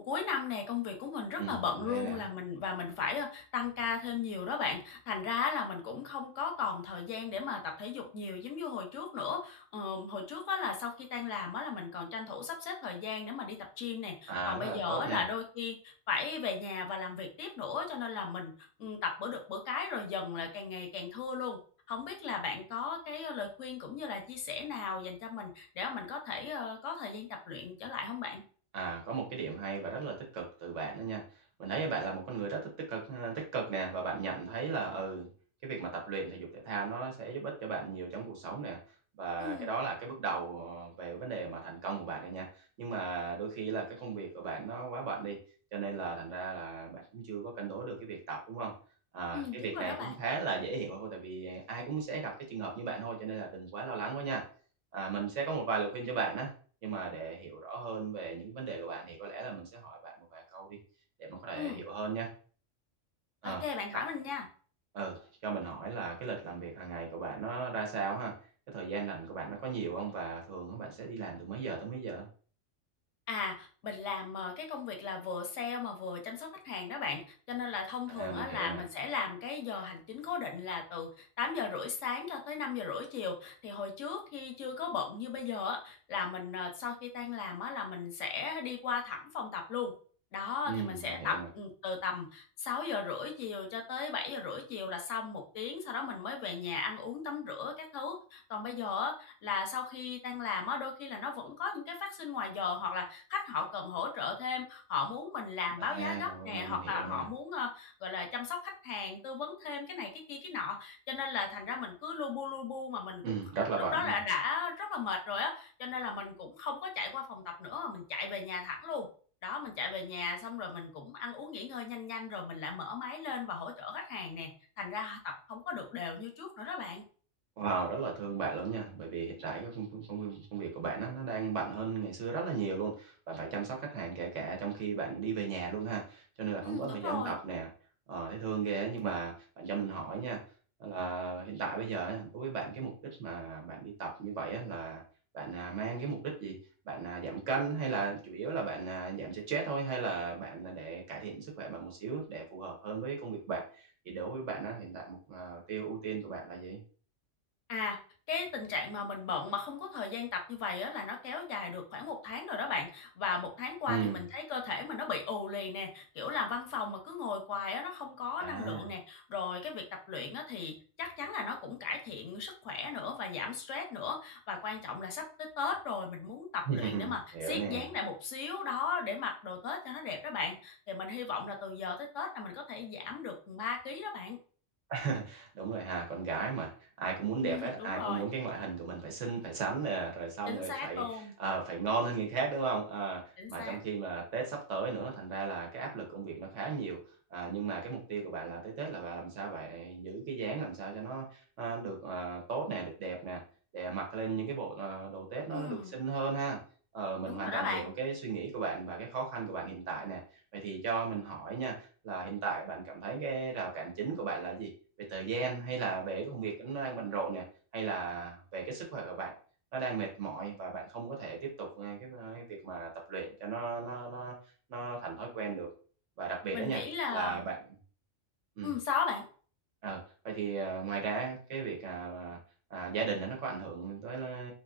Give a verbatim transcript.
Cuối năm nè, công việc của mình rất là Ừm, bận vậy luôn, nè. là mình và mình phải, ơ, tăng ca thêm nhiều đó bạn. Thành ra á là mình cũng không có còn thời gian để mà tập thể dục nhiều giống như hồi trước nữa. Ờ, hồi trước á là sau khi tan làm á là mình còn tranh thủ sắp xếp thời gian để mà đi tập gym nè, À, còn rất bây là giờ tốt á là nha. đôi khi phải về nhà và làm việc tiếp nữa, cho nên là mình, ừm, tập bữa được bữa cái rồi dần lại càng ngày càng thưa luôn. Hổng biết là bạn có cái lời khuyên cũng như là chia sẻ nào dành cho mình để mà mình có thể, ơ, có thời gian tập luyện trở lại hông bạn? À, có một cái điểm hay và rất là tích cực từ bạn đó nha. Mình thấy bạn là một con người rất tích tích cực ha, tích cực nè, và bạn nhận thấy là, ừ, cái việc mà tập luyện thể dục thể thao nó sẽ giúp ích cho bạn nhiều trong cuộc sống nè, và cái Ừm. đó là cái bước đầu, ờ, về cái vấn đề mà thành công của bạn rồi nha. Nhưng mà đôi khi là cái công việc của bạn nó quá bận đi, cho nên là thành ra là bạn cũng chưa có cân đối được cái việc tập, đúng hông? À, Ừm, cái đúng việc rồi này đó cũng bạn. khá là dễ hiểu thôi, tại vì ai cũng sẽ gặp cái trường hợp như bạn thôi, cho nên là đừng quá lo lắng quá nha. À, mình sẽ có một vài lời khuyên cho bạn á, nhưng mà để hiểu rõ hơn về những vấn đề của bạn thì có lẽ là mình sẽ hỏi bạn một vài câu đi, để mà có thể Ừm. hiểu hơn nha. Ô Ờ. kê, bạn hỏi mình nha. Ừ, cho mình hỏi là cái lịch làm việc hàng ngày của bạn nó ra sao ha? Cái thời gian rảnh của bạn nó có nhiều hông? Và thường á bạn sẽ đi làm từ mấy giờ tới mấy giờ? À, mình làm, ờ, cái công việc là vừa sale mà vừa chăm sóc khách hàng đó bạn, cho nên là thông À, thường mình á hiểu là nè. mình sẽ làm cái giờ hành chính cố định là từ tám giờ rưỡi sáng cho tới năm giờ rưỡi chiều. Thì hồi trước khi chưa có bận như bây giờ á, là mình, ờ, sau khi tan làm á là mình sẽ đi qua thẳng phòng tập luôn. Đó, thì mình Ừm, mình sẽ tập, hiểu nè. ừm, từ tầm sáu giờ rưỡi chiều cho tới bảy giờ rưỡi chiều là xong một tiếng, sau đó mình mới về nhà ăn uống, tắm rửa các thứ. Còn bây giờ á, là sau khi tan làm á, đôi khi là nó vẫn có những cái phát sinh ngoài giờ, hoặc là khách họ cần hỗ trợ thêm, họ muốn mình làm báo giá À, gấp nè, rồi, mình hoặc là hiểu họ nè. muốn, ơ, gọi là, chăm sóc khách hàng, tư vấn thêm cái này cái kia cái nọ. Cho nên là thành ra mình cứ lu bu, lu bu mà mình cũng Ừm, rất kh là lúc đó bận là ha. đã rất là mệt rồi á, cho nên là mình cũng không có chạy qua phòng tập nữa mà mình chạy về nhà thẳng luôn. Đó, mình chạy về nhà xong rồi mình cũng ăn uống nghỉ ngơi nhanh nhanh rồi mình lại mở máy lên và hỗ trợ khách hàng nè, thành ra tập hổng có được đều như trước nữa đó bạn. Wow, rất là thương bạn luôn nha, bởi vì hiện tại cái công công công v công việc của bạn á, nó đang bận hơn ngày xưa rất là nhiều luôn. Bạn phải chăm sóc khách hàng kể cả trong khi bạn đi về nhà luôn ha, cho nên là không Ừm, có đúng thời gian rồi. tập nè. Ờ, thấy thương ghê á, nhưng mà bạn cho mình hỏi nha, là hiện tại bây giờ á, đối với bạn cái mục đích mà bạn đi tập như vậy á là bạn, à, mang cái mục đích gì? Bạn, à, giảm cân hay là chủ yếu là bạn, à, giảm stress thôi? Hay là bạn, à, để cải thiện sức khỏe bạn một xíu để phù hợp hơn với công việc của bạn? Thì đối với bạn á, hiện tại mục, à, tiêu ưu tiên của bạn là gì? À, cái tình trạng mà mình bận mà không có thời gian tập như vầy á là nó kéo dài được khoảng một tháng rồi đó bạn. Và một tháng qua thì mình Ừm. thấy cơ thể mình nó bị ù lì nè, kiểu, làm văn phòng mà cứ ngồi hoài á, nó không có năng lượng À. nè. Rồi cái việc tập luyện á thì chắc chắn là nó cũng cải thiện sức khỏe nữa và giảm stress nữa. Và quan trọng là sắp tới Tết rồi, mình muốn tập luyện để mà Hiểu siết nè. dáng lại một xíu, đó, để mặc đồ Tết cho nó đẹp đó bạn. Thì mình hy vọng là từ giờ tới Tết là mình có thể giảm được ba ký đó bạn. Đúng rồi ha, con gái mà, ai cũng muốn đẹp hết, Đúng ai cũng rồi. muốn cái ngoại hình của mình phải xinh, phải xắn nè, rồi xong Chính rồi xác phải, luôn. ờ, phải ngon hơn người khác, đúng hông? Ờ, Chính mà trong xác. khi mà Tết sắp tới nữa, thành ra là cái áp lực công việc nó khá nhiều. À, nhưng mà cái mục tiêu của bạn là tới Tết là bạn làm sao phải giữ cái dáng làm sao cho nó, ơ, được, ờ, tốt nè, được đẹp nè, để mặc lên những cái bộ, ờ, đồ Tết nó được Ừm. xinh hơn ha. Ờ, mình Đúng hoàn rồi đó toàn bạn. hiểu cái suy nghĩ của bạn và cái khó khăn của bạn hiện tại nè. Vậy thì cho mình hỏi nha, là hiện tại bạn cảm thấy cái rào cản chính của bạn là gì? Về thời gian hay là về cái công việc nó đang bận rộn nè, hay là về cái sức khỏe của bạn nó đang mệt mỏi và bạn không có thể tiếp tục, ờ, cái, ơ, cái việc mà tập luyện cho nó nó nó nó thành thói quen được? Và đặc biệt á Mình nha, nghĩ là là bạn ừm. Ừm, sao á bạn? Ờ, vậy thì, ờ, ngoài ra á, cái việc, à, à, à, gia đình á nó có ảnh hưởng tới l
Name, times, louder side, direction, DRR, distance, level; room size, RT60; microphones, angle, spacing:
voice 1, 0.0-18.5 18.8-21.6 21.9-28.4 39.4-39.7 49.3-50.2 61.6-61.8 63.4-64.5 73.3-77.2 77.5-89.9 90.3-113.4 113.9-119.1 119.4-124.5 124.8-127.0 136.6-137.3 157.7-158.0 158.3-177.2 177.5-184.4 187.4-188.2 190.5-191.3 193.4-193.8 205.5-205.9 207.3-207.9 226.5-227.4 228.6-229.2, left 6 dB, 80° left, 4 dB, 1.0 m, -37 dB
voice 2, 1.4-2.2 14.3-15.2 28.7-31.2 31.6-35.3 35.6-38.8 39.2-45.4 45.7-48.7 49.1-54.4 54.9-56.5 56.8-60.7 61.2-62.3 63.4-63.6 64.9-68.3 68.7-72.3 78.1-78.8 90.7-91.5 105.8-107.3 113.2-114.1 127.6-137.7 138.1-140.4 140.8-145.0 145.3-146.5 146.8-156.8 163.9-164.2 168.4-168.9 176.7-177.9 184.9-193.2 193.5-197.0 197.3-203.4 203.7-206.6 206.9-210.2 210.5-214.7 215.1-217.4 217.7-219.3 219.7-224.3 224.7-225.7 226.2-226.8 227.1-227.6 228.6-228.7 229.8-232.4 232.7-234.5, right 5 dB, 70° right, 0 dB, 1.2 m, -36 dB
3.0 x 2.8 x 2.3 m, 0.41 s
omnidirectional pair, 1.3 m